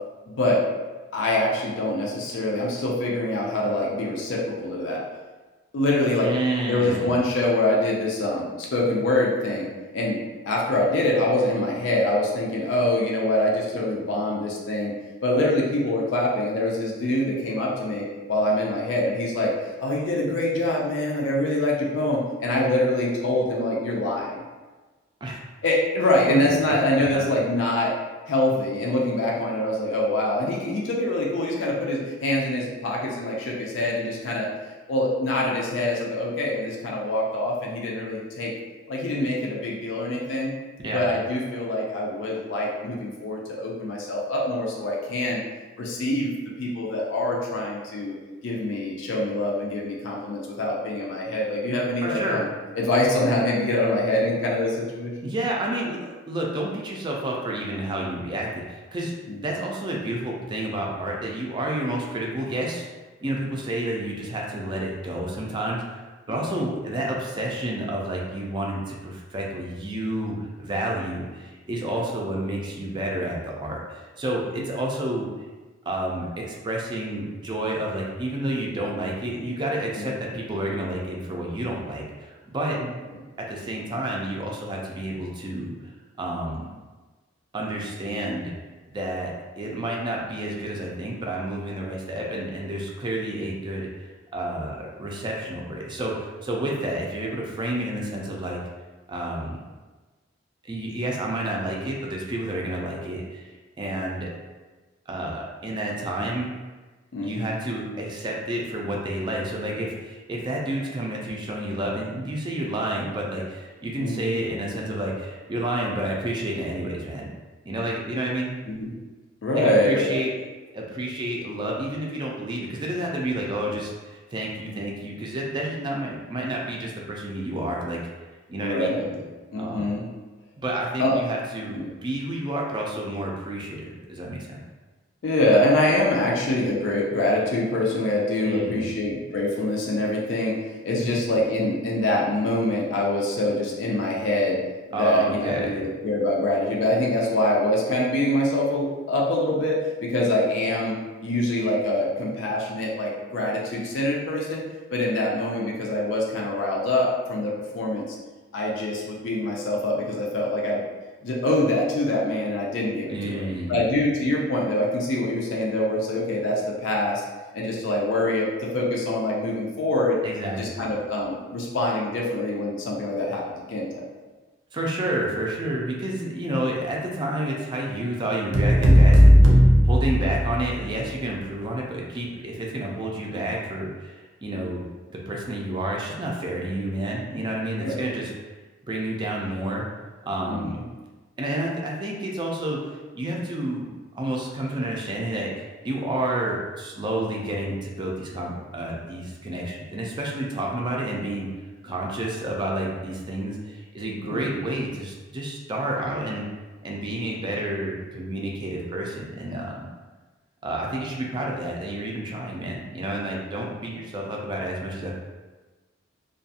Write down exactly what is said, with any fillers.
but I actually don't necessarily I'm still figuring out how to, like, be reciprocal to that. Literally, like, there was this one Mm. show where I did this, um, spoken word thing, and after I did it, I wasn't in my head, I was thinking, "Oh, you know what, I just totally bombed this thing," but literally people were clapping, and there was this dude that came up to me while I'm in my head, and he's like, "Oh, you did a great job, man, like, I really liked your poem," and I literally told him, like, "You're lying." Eh right, and that's not I know that's, like, not healthy, and looking back on it, I was like, "Oh, wow," and he he took it really cool, he just kinda put his hands in his pockets and, like, shook his head and just kinda well, nodded his head as like, "Okay," and just kinda walked off, and he didn't really take like, he didn't make it a big deal or anything, but Yeah. I do feel like I would like, moving forward, to open myself up more so I can receive the people that are trying to give me show me love and give me compliments without being in my head, like, do you have any, For like, sure. um, advice on how to maybe get out of my head in kind of those situations? Yeah, I mean, l look, don't beat yourself up for even how you reacted, 'cause that's also a beautiful thing about art that you are your most critical yes, you know, people say that you just have to let it go sometimes, but also that obsession of, like, you wanting to perfect what you value is also what makes you better at the art. So, it's also, um, expressing joy of, like, even though you don't like it, you gotta accept Mhm. that people are gonna like it for what you don't like, but Mhm. at the same time, you also have to be able to, um, understand that it might not be as good as I think, but I'm moving the right step, and and there's clearly a good, uh, reception over it. So so with that, if you're able to frame it in the sense of, like, um, y yes, I might not like it, but there's people that are gonna like it, and, uh, in that time, you Mhm. have to accept it for what they like, so, like, if if that dude's coming at you showing you love, and you say you're lying, but, like, you can say Mhm. it in a sense of, like, "You're lying, but I appreciate it anyways, man." You know, like you know what I mean? Mhm. Like, Right, right. appreciate appreciate love even if you don't believe it, 'cause it doesn't have to be like, "Oh, just thank you, thank you," 'cause that that is not might might not be just the person who you are, like, you know what I mean? Right. Um, Mhm. but I think you Oh have to yeah. be who you are, but also more appreciative. Does that make sense? Yeah, and I am actually a great gratitude person, like, I do Mhm. appreciate gratefulness and everything, it's just, like, in in that moment, I was so just in my head that, you know, I didn't Okay. really care about gratitude, but I think that's why I was kinda beating myself a up a little bit because I am usually, like, a compassionate, like, gratitude-centered person, but in that moment, because I was kinda riled up from the performance, I just was beating myself up because I felt like I j owed that to that man, and I didn't give it to him. But I Mm. do to your point, though, I can see what you're saying, though, where it's like, "Okay, that's the past," and just to, like, worry of to focus on, like, moving forward and just kind Exactly. of, um, responding differently when something like that happens again type of thing. For sure, for sure, because, you know, at the time, it's how you thought you reacted best, and holding back on it, yes, you can improve on it, but keep if it's gonna hold you back for, you know, the person that you are, it's just not fair to you, man, you know what I mean? It's gonna Right. just bring you down more, um, Mhm. and and I th I think it's also you have to almost come to an understanding that you are slowly getting to build these com uh, these connections, and especially talking about it and being conscious about, like, these things is a great Mhm. way to s just start out and and being a better communicative person, and, um, uh, I think you should be proud of that, that you're even trying, man, you know, and, like, don't beat yourself up about it as much as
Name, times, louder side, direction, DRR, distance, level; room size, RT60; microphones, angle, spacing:
voice 1, 0.3-0.7 1.1-5.0 5.7-6.3 6.7-10.2 10.4-14.9 15.2-19.5 19.8-24.3 25.6-27.9 28.3-34.5 34.9-38.5 38.9-40.5 40.9-45.4 45.8-46.3 46.6-48.1 48.4-52.5 52.7-55.3 59.3-59.4 66.4-66.5 71.8-71.9 79.9-80.2 106.2-106.3 107.1-107.5 114.0-114.3 118.6-118.9 119.4-120.2 128.6-129.2 129.5-130.1 131.0-131.2 131.6-131.9 135.2-140.6 140.8-144.6 144.9-151.0 151.2-154.6 154.9-158.2 158.5-160.8 161.2-167.2 167.5-170.2 170.6-174.0 180.2-180.3 187.8-188.1 190.5-190.8 204.2-204.5, left 1 dB, 75° left, -2 dB, 0.4 m, -24 dB
voice 2, 6.2-7.1 25.2-25.4 26.3-27.3 40.8-41.0 52.0-52.4 55.2-62.9 63.2-75.3 75.9-82.8 83.4-85.8 86.2-86.7 87.5-88.5 88.9-98.6 99.1-99.6 100.6-104.3 105.1-106.5 107.2-117.3 117.6-118.6 119.6-120.3 120.7-128.0 128.5-129.0 129.6-129.9 130.6-134.6 138.4-138.9 140.9-141.2 144.9-145.8 163.1-163.7 170.2-170.6 174.7-179.6 179.8-184.2 184.4-184.8 185.1-188.3 188.9-189.9 190.3-190.8 191.4-193.8 194.2-201.5 201.8-206.5 206.8-209.9 210.6-215.1, right 1 dB, 25° right, -1 dB, 0.4 m, -30 dB
sound 1, 178.5-180.8, equal, 85° right, 0.5 m, -15 dB
2.4 x 2.2 x 2.7 m, 1.3 s
head